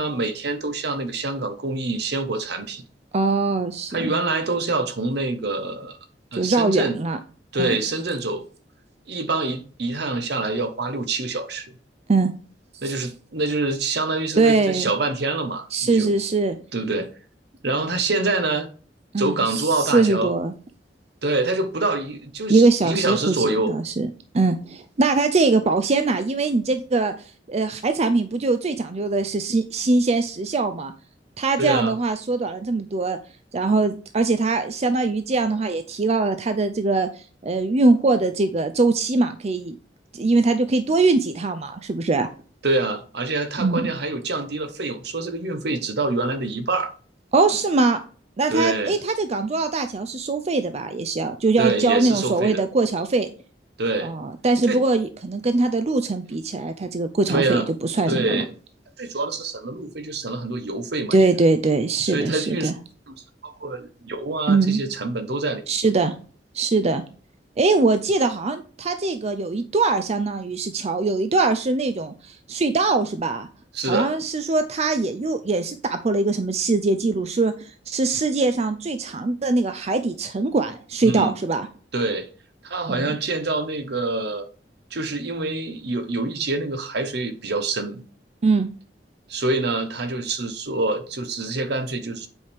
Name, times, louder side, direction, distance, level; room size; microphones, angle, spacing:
voice 1, 0.0-2.8 3.9-6.0 6.3-7.0 7.5-8.5 9.1-11.7 12.8-16.1 16.7-17.1 17.6-18.7 19.2-20.3 21.2-23.8 31.6-31.9 42.6-46.9 48.5-49.0 51.6-52.6 53.8-54.1 54.7-54.8 57.3-57.7 58.1-58.5 59.0-61.2 62.0-62.7 63.1-63.2 63.4-65.6 73.7-74.1 81.0-81.3 81.9-82.3 82.6-84.5 84.9-88.0 89.3-92.3, right 2 dB, 65° right, 1.0 m, -26 dB
voice 2, 3.1-4.1 6.3-7.2 7.6-7.8 12.1-12.3 12.8-12.9 14.3-14.9 15.7-16.6 19.1-20.5 22.5-24.1 24.3-27.1 27.5-30.9 31.4-33.2 33.5-39.7 40.1-42.3 43.6-43.9 47.3-48.0 48.4-53.3 54.0-58.4 61.1-62.7 64.5-64.8 65.7-66.2 66.5-67.0 67.6-73.5 73.9-81.7 82.9-83.1 88.4-88.7, right 3 dB, 40° right, 0.5 m, -22 dB
7.9 x 4.9 x 3.4 m
head